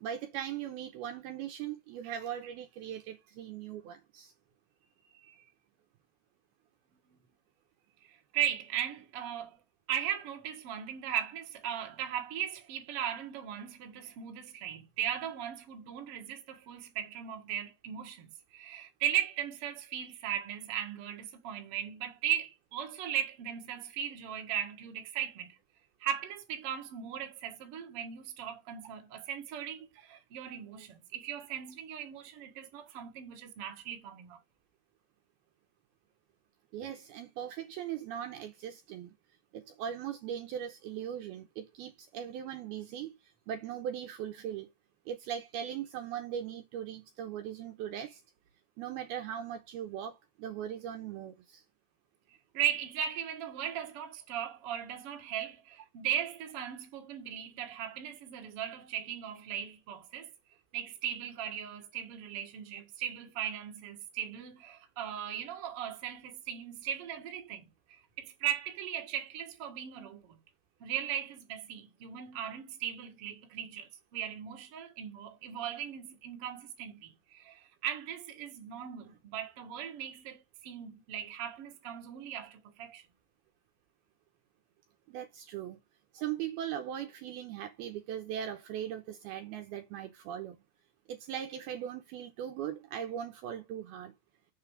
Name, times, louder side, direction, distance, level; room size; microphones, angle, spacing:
voice 1, 0.0-4.3 36.7-39.1 39.5-44.7 45.1-48.2 48.8-51.6 85.1-85.8 86.1-90.6 91.1-94.1, right 9 dB, 75° right, 2.5 m, -39 dB
voice 2, 8.3-9.6 9.9-25.5 26.0-34.4 52.5-60.3 60.7-67.7 68.2-70.3 70.8-83.0, right 10 dB, 55° right, 1.7 m, -37 dB
6.8 x 5.5 x 6.4 m
omnidirectional pair, 5.2 m